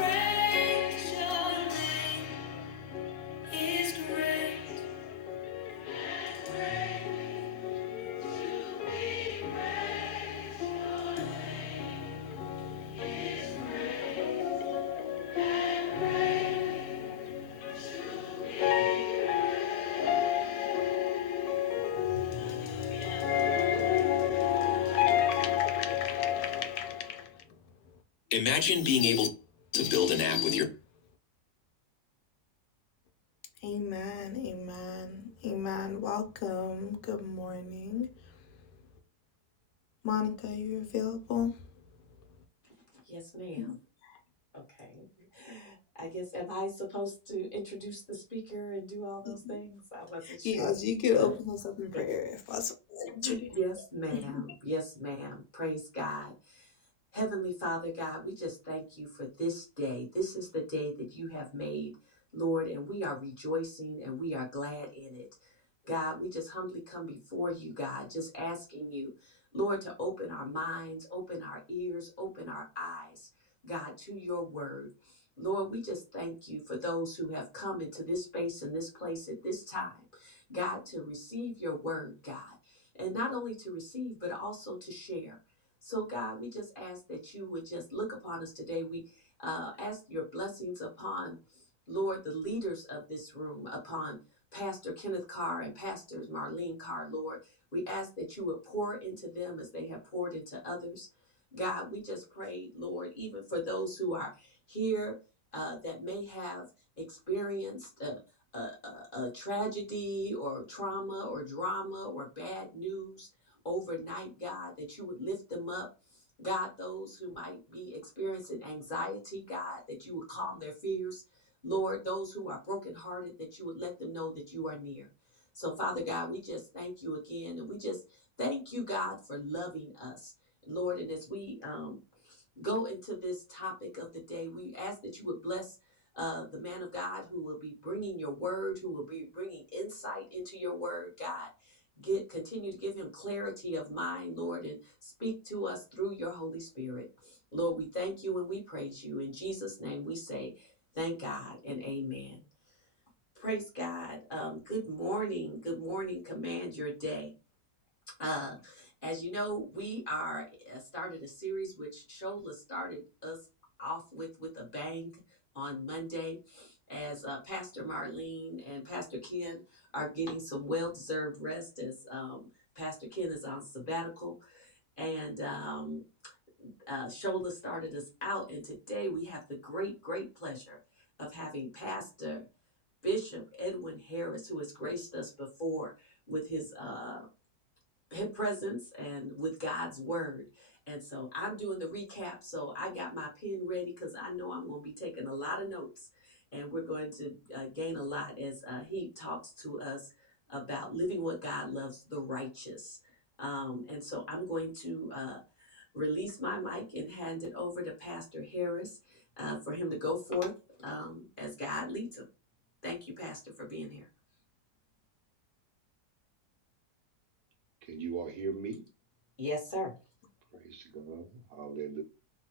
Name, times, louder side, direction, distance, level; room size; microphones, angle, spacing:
voice 1, 0.0-27.4 28.3-29.4 29.7-30.7 33.6-38.1 40.0-41.6 43.6-44.2 49.3-49.6 50.2-53.4 54.1-54.4, left 9 dB, 85° left, 1.2 m, -31 dB
voice 2, 43.0-43.7 44.5-50.8 51.2-51.3 51.9-52.0 53.2-56.7 57.1-65.5 65.8-73.3 73.6-85.3 85.8-94.2 94.5-101.1 101.5-105.1 105.5-106.7 107.0-108.2 108.5-115.9 116.4-121.2 121.6-125.1 125.5-130.3 130.7-132.0 132.2-135.7 136.1-152.5 153.3-157.3 158.2-163.4 163.8-165.1 165.5-172.5 172.7-176.3 176.6-180.8 181.2-182.4 183.0-187.2 188.1-203.0 203.4-210.5 210.8-212.2 212.8-214.1 219.4-220.0, equal, 35° left, 1.1 m, -37 dB
voice 3, 217.8-218.8 220.5-222.0, right 5 dB, 70° right, 1.1 m, -39 dB
3.0 x 2.2 x 2.8 m
omnidirectional pair, 1.8 m